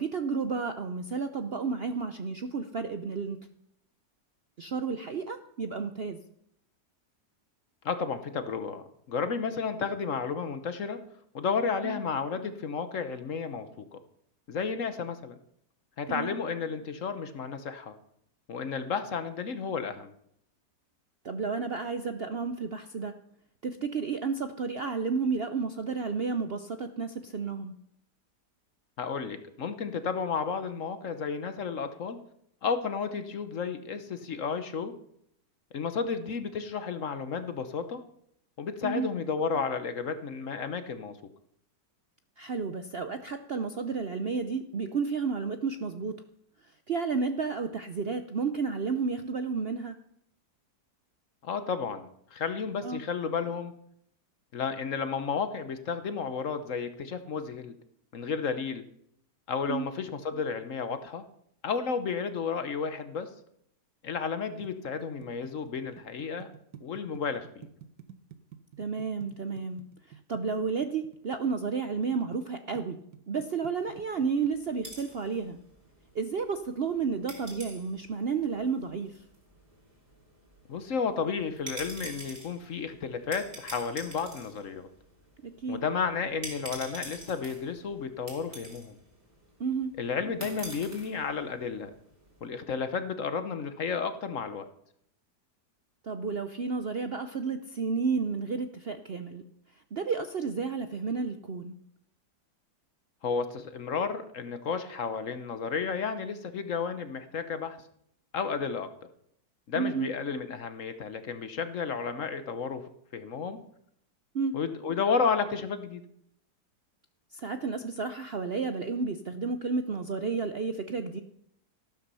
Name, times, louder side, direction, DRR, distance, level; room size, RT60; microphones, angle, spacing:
voice 1, 0.0-3.4 4.6-6.2 11.8-12.0 16.1-16.3 21.2-23.1 23.6-27.7 38.8-39.1 42.4-46.1 46.6-50.0 52.8-53.0 59.7-59.9 68.8-73.0 73.3-75.6 76.1-79.2 85.4-85.8 89.6-89.9 96.0-99.4 99.9-101.7 109.8-110.1 114.3-114.5 117.3-121.2, right 5 dB, 55° right, 8 dB, 0.7 m, -32 dB
voice 2, 7.8-11.0 11.3-14.0 14.5-15.3 16.0-17.9 18.5-20.1 29.0-32.2 32.6-34.9 35.7-38.0 38.6-41.2 51.4-53.7 54.5-57.7 58.1-58.8 59.5-61.2 61.6-63.3 64.0-66.5 66.8-67.7 80.7-84.9 85.7-88.9 90.0-91.9 92.4-94.6 103.2-107.8 108.3-108.9 109.7-112.8 113.1-113.6 114.5-116.0, left 5 dB, 55° left, 10 dB, 1.2 m, -32 dB
sound 1, 64.2-72.4 72.8-74.5, right 9 dB, 90° right, 1.6 m, -49 dB
sound 2, 73.8-92.5, right 1 dB, 25° right, 3.3 m, -48 dB
13.5 x 12.5 x 5.6 m, 0.72 s
omnidirectional pair, 1.8 m